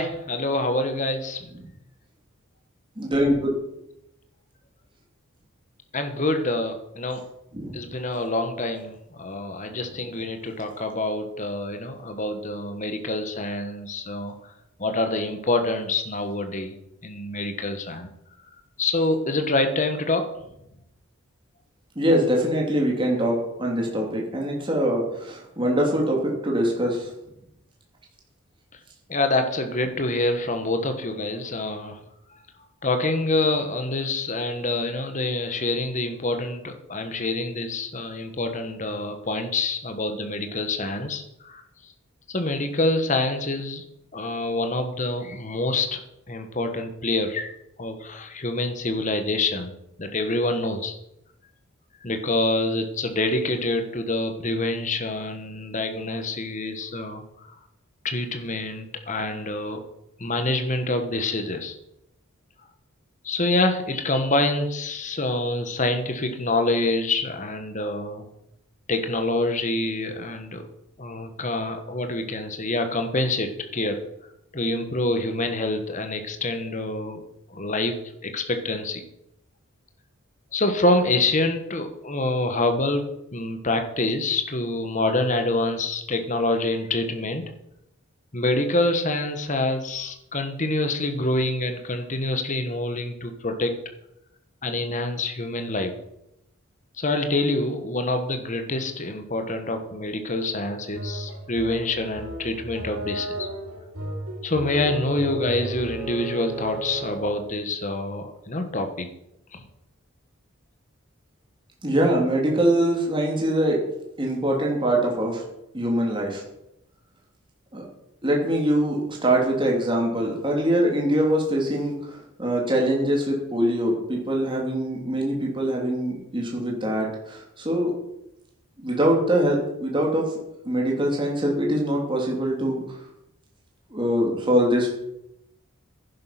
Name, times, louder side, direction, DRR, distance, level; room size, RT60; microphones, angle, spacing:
voice 1, 0.0-1.5 5.9-7.2 7.7-14.3 14.8-16.7 17.0-18.1 18.8-20.3 29.1-32.0 32.8-41.6 42.3-43.9 44.1-46.0 46.3-47.5 47.8-49.7 50.0-50.9 52.0-57.5 58.0-59.8 60.2-61.8 63.2-68.2 68.9-70.6 71.0-74.0 74.5-77.2 77.5-77.9 78.2-79.0 80.5-87.5 88.3-93.7 94.6-95.9 97.0-103.5 104.4-109.1 109.5-109.6, left 2 dB, 35° left, 7 dB, 1.4 m, -26 dB
voice 2, 3.0-3.5 7.5-7.8 22.0-27.1 111.8-113.8 114.2-115.4 115.7-116.4 117.7-117.9 118.2-127.9 128.8-130.3 130.6-133.0 133.9-134.9, right 1 dB, 25° right, -1 dB, 2.8 m, -23 dB
sound 1, 100.9-107.4, right 1 dB, 90° right, 4.5 m, -34 dB
10.5 x 10.5 x 5.9 m, 0.84 s
head